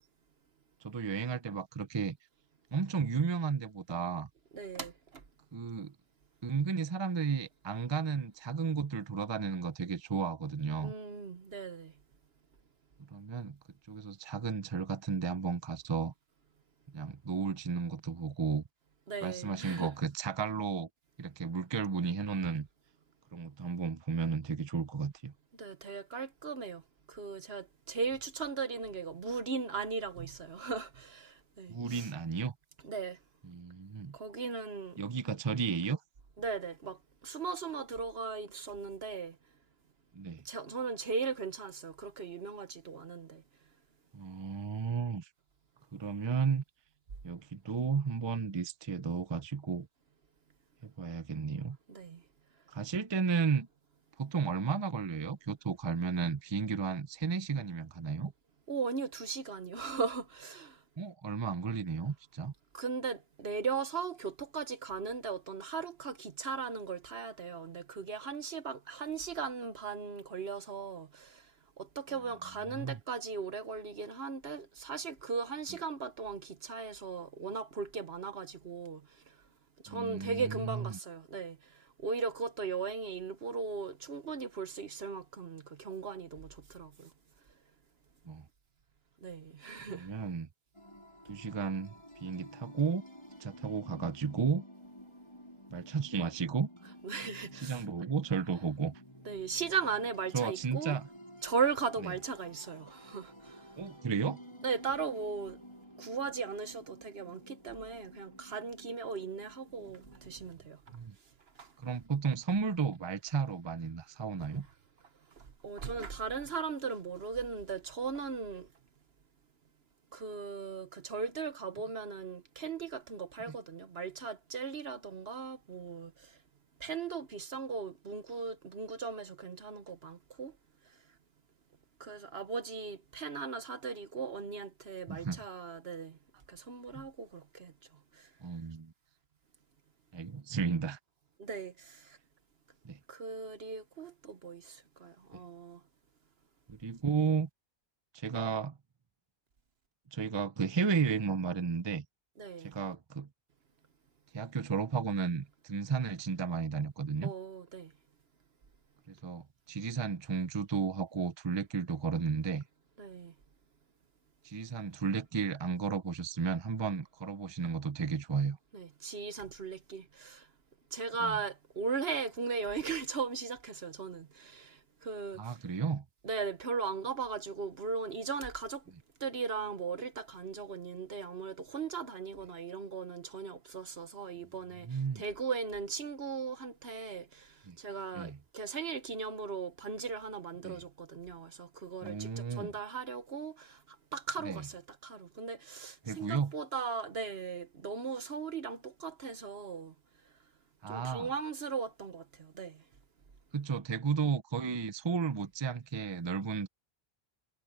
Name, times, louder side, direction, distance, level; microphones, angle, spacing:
voice 1, 0.8-2.2 2.7-4.3 5.5-5.9 6.4-10.9 13.0-13.6 13.9-16.1 16.9-18.6 19.2-20.9 21.2-22.7 23.3-25.3 31.7-32.5 33.5-34.2 35.0-36.0 40.1-40.4 44.1-45.3 45.9-46.6 47.2-49.9 50.8-51.8 52.7-53.7 54.2-58.3 61.0-62.5 72.7-73.0 79.9-80.9 88.2-88.4 89.9-90.5 91.3-91.9 92.2-93.0 93.4-94.6 95.7-96.7 97.6-98.9 100.3-101.1 103.8-104.4 110.9-111.1 111.8-114.7 123.5-123.6 135.1-135.4 136.9-137.1 138.4-138.9 140.1-141.0 142.8-143.0 145.3-145.4 146.7-147.5 148.1-148.8 150.1-152.0 152.6-153.3 154.3-157.3 159.1-162.6 164.4-168.6 171.2-171.4 175.4-176.0 184.9-185.2 187.7-187.8 188.1-188.4 190.6-190.8 192.0-192.7 194.4-194.7 196.0-196.5 200.8-201.3 203.5-206.7, right 5 dB, 30° right, 0.6 m, -33 dB
voice 2, 4.5-5.2 10.8-11.9 19.1-19.9 25.6-26.8 27.1-32.1 32.8-33.2 34.1-35.0 36.4-39.4 40.4-43.4 51.9-52.2 58.7-60.8 62.7-71.5 71.8-79.4 79.8-87.1 89.2-90.1 97.0-97.9 99.2-100.9 101.4-103.6 104.6-105.6 106.0-111.0 111.6-111.7 114.5-114.7 115.4-118.7 120.1-126.4 126.8-130.5 132.0-136.2 136.5-137.7 138.1-138.3 141.4-142.2 143.1-145.8 152.4-152.7 157.2-157.9 163.0-163.3 168.7-170.5 170.9-175.6 176.2-178.8 179.2-199.9 200.9-202.8, right 5 dB, 75° right, 1.4 m, -38 dB
sound 1, 90.7-110.5, equal, 25° left, 5.1 m, -52 dB
omnidirectional pair, 1.1 m